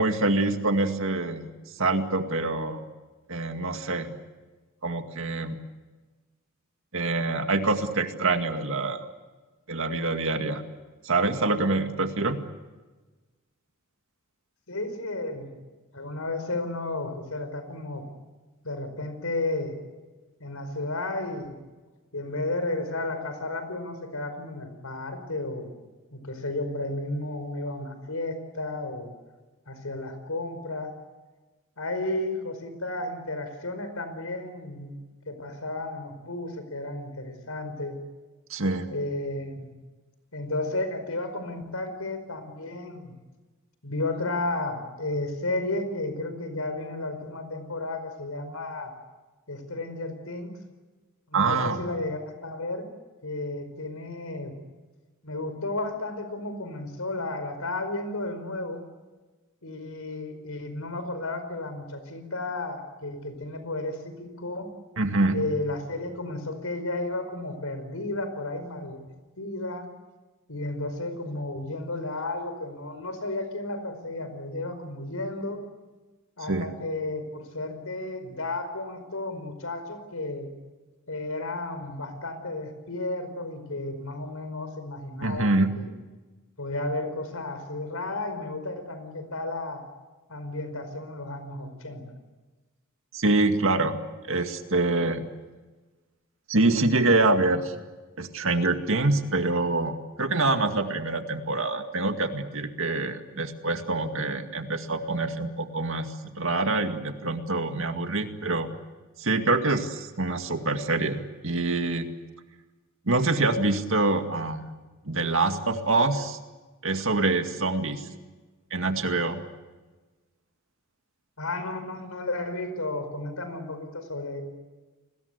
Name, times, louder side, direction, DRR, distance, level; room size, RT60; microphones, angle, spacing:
voice 1, 0.0-1.5 1.8-2.9 3.3-4.1 4.8-5.6 6.9-9.1 9.7-10.6 11.0-12.4 38.5-38.9 51.3-51.8 65.0-65.4 76.5-76.7 85.2-85.7 93.1-94.0 94.3-95.3 96.5-97.7 98.2-108.7 109.2-112.1 113.1-114.7 115.1-116.4 116.8-118.1 118.7-119.4, right 2 dB, 65° right, 6 dB, 2.2 m, -25 dB
voice 2, 14.7-15.6 15.9-18.1 18.6-19.8 20.4-21.6 22.1-25.7 26.1-29.1 29.7-31.0 31.8-35.0 35.3-38.0 38.9-39.7 40.3-43.2 43.8-49.0 49.5-50.6 51.3-52.9 53.2-54.6 55.2-58.8 59.6-64.7 65.3-69.0 69.4-69.9 70.5-75.6 76.4-80.5 81.1-85.9 86.6-89.8 90.3-92.1 121.4-124.4, left 2 dB, 80° left, 9 dB, 5.1 m, -33 dB
29.5 x 21.0 x 8.2 m, 1.3 s
head